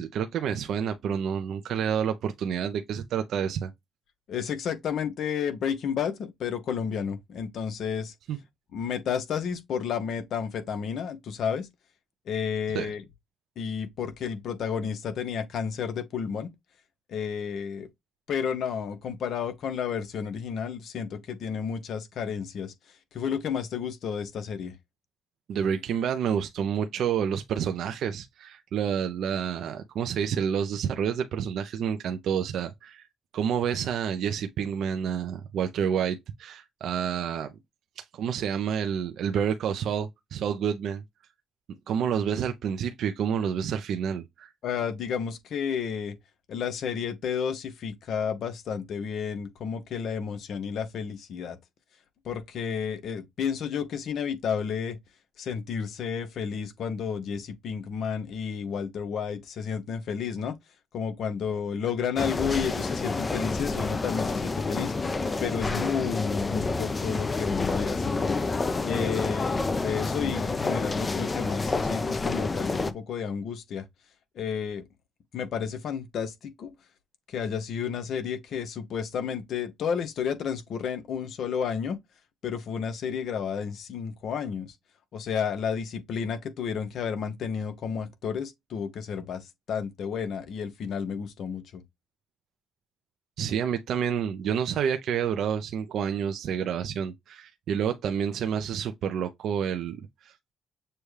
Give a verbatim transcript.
Creo que me suena, pero no, nunca le he dado la oportunidad. ¿De qué se trata esa? Es exactamente Breaking Bad, pero colombiano. Entonces, metástasis por la metanfetamina, tú sabes, Sí. eh, y porque el protagonista tenía cáncer de pulmón. eh, pero no, comparado con la versión original, siento que tiene muchas carencias. ¿Qué fue lo que más te gustó de esta serie? De Breaking Bad me gustó mucho los personajes. La, la, ¿cómo se dice? Los desarrollos de personajes me encantó. O sea, ¿cómo ves a Jesse Pinkman, a Walter White, a, ¿cómo se llama? El, el Better Call Saul, Saul Goodman. ¿Cómo los ves al principio y cómo los ves al final? Ah, digamos que la serie te dosifica bastante bien como que la emoción y la felicidad, porque eh, pienso yo que es inevitable sentirse feliz cuando Jesse Pinkman y Walter White se sienten feliz, ¿no? Como cuando logran algo y ellos se sienten felices, uno también se siente feliz, pero es muy, muy poco lo que uno llega a sentir eh, entre eso y generalmente lo que más se siente es como tal vez un poco de angustia. Eh, Me parece fantástico que haya sido una serie que supuestamente toda la historia transcurre en un solo año, pero fue una serie grabada en cinco años. O sea, la disciplina que tuvieron que haber mantenido como actores tuvo que ser bastante buena y el final me gustó mucho. Sí, a mí también, yo no sabía que había durado cinco años de grabación. Y luego también se me hace súper loco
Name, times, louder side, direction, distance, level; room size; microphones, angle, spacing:
voice 1, 0.0-3.7 8.3-8.4 12.7-12.9 25.5-33.0 33.3-37.5 38.0-41.0 41.9-44.5 93.4-100.3, right 8 dB, 75° right, 0.6 m, -29 dB
voice 2, 4.3-8.1 8.7-11.7 12.3-13.0 13.6-16.5 17.1-17.9 18.3-22.7 23.1-24.7 44.6-46.2 46.5-51.6 52.2-55.0 55.4-60.6 60.9-64.9 65.4-68.4 68.8-73.9 74.3-74.8 75.3-76.7 77.3-82.0 82.4-84.7 85.1-91.8, left 7 dB, 70° left, 0.9 m, -31 dB
sound 1, 62.2-72.9, left 3 dB, 30° left, 0.6 m, -29 dB
6.8 x 2.3 x 3.2 m
cardioid pair, 90°, 0 cm